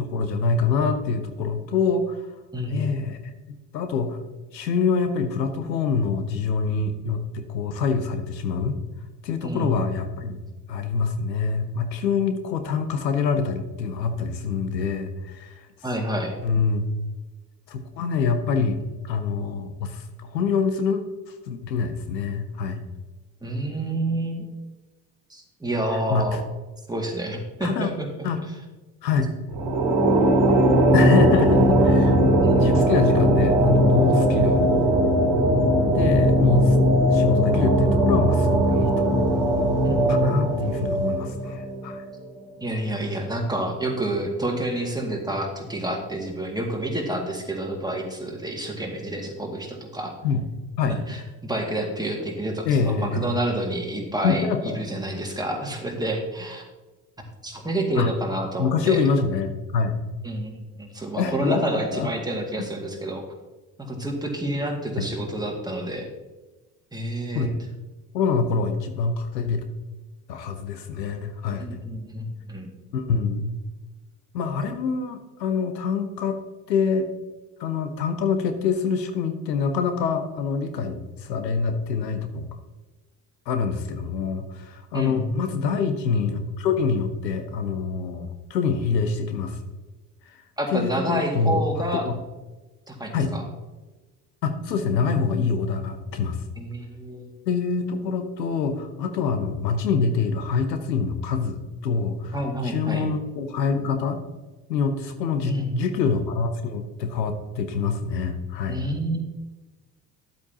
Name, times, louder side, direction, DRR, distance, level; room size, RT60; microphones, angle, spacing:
voice 1, 0.0-2.2 2.7-3.3 3.7-4.2 4.5-8.7 9.2-10.4 10.7-15.6 16.4-16.8 17.7-18.8 19.0-21.0 21.5-22.8 25.9-26.4 27.6-27.9 28.2-28.4 29.0-29.3 30.9-32.2 32.6-34.6 35.4-35.6 35.9-36.8 37.1-39.3 40.1-42.0 50.2-50.4 50.8-51.0 52.7-53.4 54.2-54.8 58.0-58.1 58.6-60.0 61.2-62.1 65.0-65.1 67.3-67.5 68.1-69.6 70.3-71.8 72.9-73.6 74.3-76.4 76.7-77.1 77.6-82.5 83.5-89.6 90.3-90.4 90.7-92.1 93.1-93.3 94.4-96.4 97.5-102.3 102.6-104.2 104.7-108.8, left 5 dB, 90° left, 8 dB, 0.8 m, -25 dB
voice 2, 2.5-2.9 9.4-9.7 15.8-16.4 23.4-24.5 25.3-26.4 26.9-28.3 32.4-32.8 39.8-41.0 42.6-50.1 50.9-56.6 57.4-59.0 60.2-63.2 63.8-66.1 66.9-67.5 71.5-72.7 84.9-85.3 90.6-92.1 92.9-93.4 96.6-97.3 102.3-103.1 105.4-105.8 108.7-109.2, right 1 dB, 10° right, 1 dB, 2.1 m, -29 dB
sound 1, 29.5-42.1, right 1 dB, 45° right, 2.1 m, -19 dB
11.5 x 8.0 x 2.9 m, 1.2 s
hypercardioid pair, 60°, 49 cm